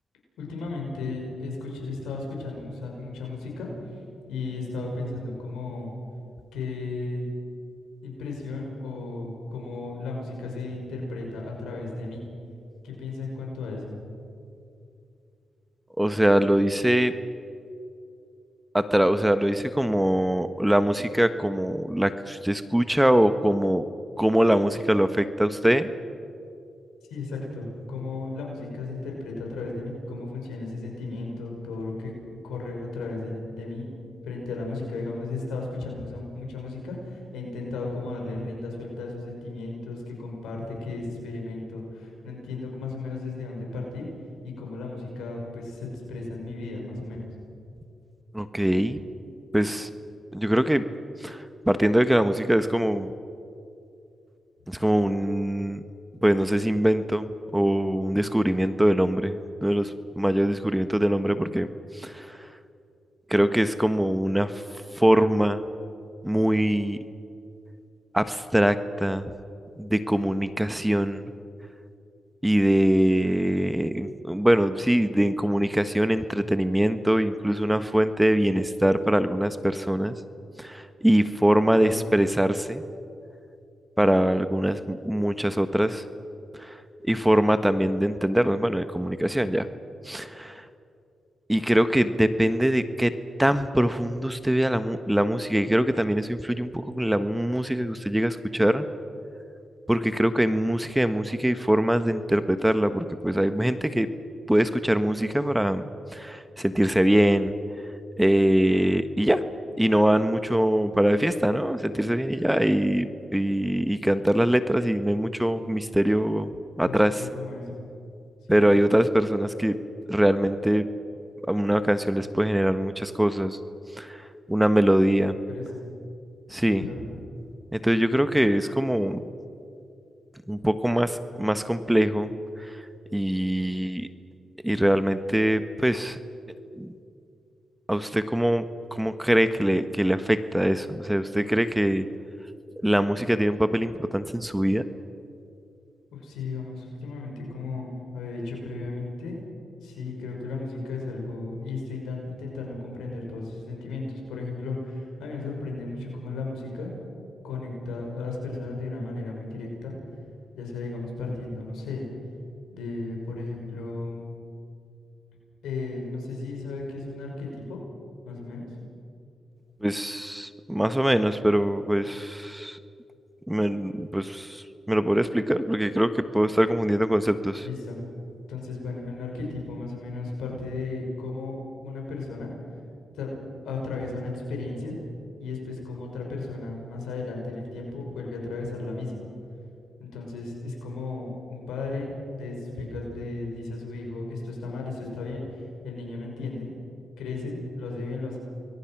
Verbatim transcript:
Últimamente he escuch- he estado escuchando mucha, mucha música y he estado pensando como qué impresión o cómo la música se interpreta a través de mí. ¿Qué piensa en cuanto a eso? O sea, lo dice atra- o sea, lo dice como la música como la que usted escucha o como cómo la música lo afecta a usted. Sí, exacto. Cómo la música se interpreta a través de mí, cómo funciona ese sentimiento, todo lo que corre a través de, de mí frente a la música. Digamos, he estado escuchando mucha, mucha música, he intentado como darle rienda suelta a esos sentimientos que comparte, que experimento. No entiendo más o menos desde dónde partir y cómo la música pues se expresa en mi vida, más o menos. Ok, pues yo creo que partiendo de que la música es como es como un, pues no sé si invento o un descubrimiento del hombre, uno de los mayores descubrimientos del hombre porque creo que es como una forma muy abstracta de comunicación y de, bueno, sí, de comunicación, entretenimiento, incluso una fuente de bienestar para algunas personas y forma de expresarse para algunas, muchas otras, y forma también de entendernos, bueno, de comunicación ya. Y creo que depende de qué tan profundo usted vea la, mu- la música, y creo que también eso influye un poco con la mu- música que usted llega a escuchar, porque creo que hay música de música y formas de interpretarla, porque pues hay gente que puede escuchar música para sentirse bien eh, y ya, y no van mucho para de fiesta, ¿no? Sentirse bien y ya, y, y, y cantar las letras y no hay mucho misterio atrás, Entiendo eso. Sí, pero hay otras personas que realmente a una canción les puede generar muchas cosas, una melodía, pero es, sí. claro. Entonces yo creo que es como un poco más, más complejo y, y realmente, pues, ¿a usted cómo, cómo cree que le, que le afecta eso? O sea, ¿usted cree que la música tiene un papel importante en su vida? Uf, sí, digamos, últimamente, como había dicho previamente, sí, creo que la música es algo y estoy tan- intentando comprender todos esos sentimientos. Por ejemplo, a mí me sorprende mucho cómo la música conecta a las personas de una manera muy directa, ya sea, digamos, partiendo, no sé, de, por ejemplo, eh, no sé si sabe qué es un arquetipo, más o menos. Pues, más o menos, pero pues, me, pues, me lo podría explicar porque creo que puedo estar confundiendo conceptos. Listo. Entonces, bueno, un arquetipo más o menos parte de cómo una persona tra- atraviesa una experiencia y después como otra persona más adelante en el tiempo vuelve a atravesar la misma. Entonces es como un padre le explica, le dice a su hijo, esto está mal, esto está bien, el niño no entiende, crece, lo hace bien, lo hace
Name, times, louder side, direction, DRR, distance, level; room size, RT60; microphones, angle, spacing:
voice 1, 0.4-3.7 4.3-5.9 6.5-7.3 8.0-12.2 12.8-13.9 27.1-32.1 32.4-34.0 34.2-44.1 44.4-47.3 81.8-82.0 116.8-117.8 118.5-118.9 125.5-125.8 126.8-127.1 146.1-149.4 149.8-156.9 157.4-159.9 160.5-162.0 162.7-164.2 165.6-167.8 168.2-168.7 176.4-176.5 177.6-178.0 178.5-182.5 183.1-183.3 183.6-184.9 185.4-189.3 190.0-196.7 197.2-198.4, left 3 dB, 85° left, 0 dB, 5.8 m, -35 dB
voice 2, 16.0-17.1 18.7-23.8 24.2-25.9 48.3-49.0 49.5-49.9 50.3-50.8 51.2-53.1 54.7-55.8 56.2-61.7 62.0-62.4 63.3-64.5 64.9-65.6 66.2-67.0 68.1-69.3 69.8-71.2 72.4-80.1 80.6-82.8 84.0-86.0 86.6-89.7 90.0-90.6 91.5-93.1 93.4-98.8 99.9-104.1 104.5-107.5 108.2-109.4 109.8-116.5 116.8-117.2 118.5-119.8 120.1-120.8 121.5-123.6 124.0-124.2 124.5-125.3 126.5-126.8 127.7-129.2 130.5-132.3 133.1-134.1 134.6-136.2 136.8-136.9 137.9-138.6 138.9-142.1 142.8-144.8 169.8-172.8 173.5-177.6, right 1 dB, 10° right, 11 dB, 1.3 m, -23 dB
28.5 x 22.0 x 6.1 m, 2.5 s
supercardioid pair, 50°, 0 cm